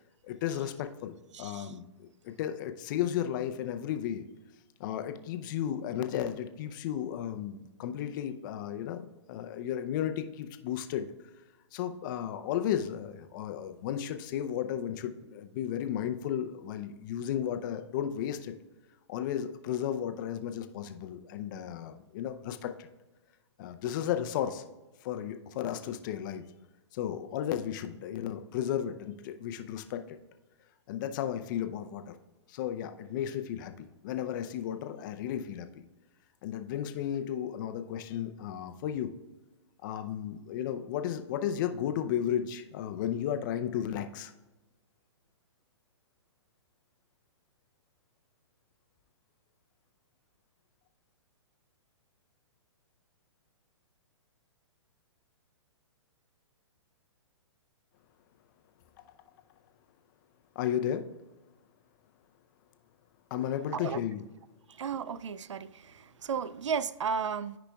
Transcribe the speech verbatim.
It is respectful. Um, it, it saves your life in every way. Uh, it keeps you energized. It keeps you um, completely, uh, you know, uh, your immunity keeps boosted. So uh, always, uh, uh, one should save water. One should be very mindful while using water. Don't waste it. Always preserve water as much as possible, and uh, you know, respect it. Uh, this is a resource for you, for us to stay alive. So always we should, uh, you know, preserve it, and pre- we should respect it. And that's how I feel about water. So yeah, it makes me feel happy. Whenever I see water, I really feel happy. And that brings me to another question uh, for you. Um, you know, what is what is your go-to beverage uh, when you are trying to relax? Are you there? I'm unable to hear you. Oh, okay, sorry. So yes, um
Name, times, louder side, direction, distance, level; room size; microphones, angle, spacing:
voice 1, 0.2-4.2 4.8-9.0 9.3-11.1 11.7-18.5 19.1-22.9 23.6-24.6 25.0-26.4 26.9-30.0 30.9-32.1 32.5-35.7 36.4-39.1 39.8-44.3 60.6-61.0 63.3-64.2, left 10 dB, 40° left, 0.7 m, -34 dB
voice 2, 1.3-1.7 63.7-64.0 64.7-67.6, right 6 dB, 80° right, 0.4 m, -34 dB
13.5 x 5.0 x 2.3 m
hypercardioid pair, 125°, 15 cm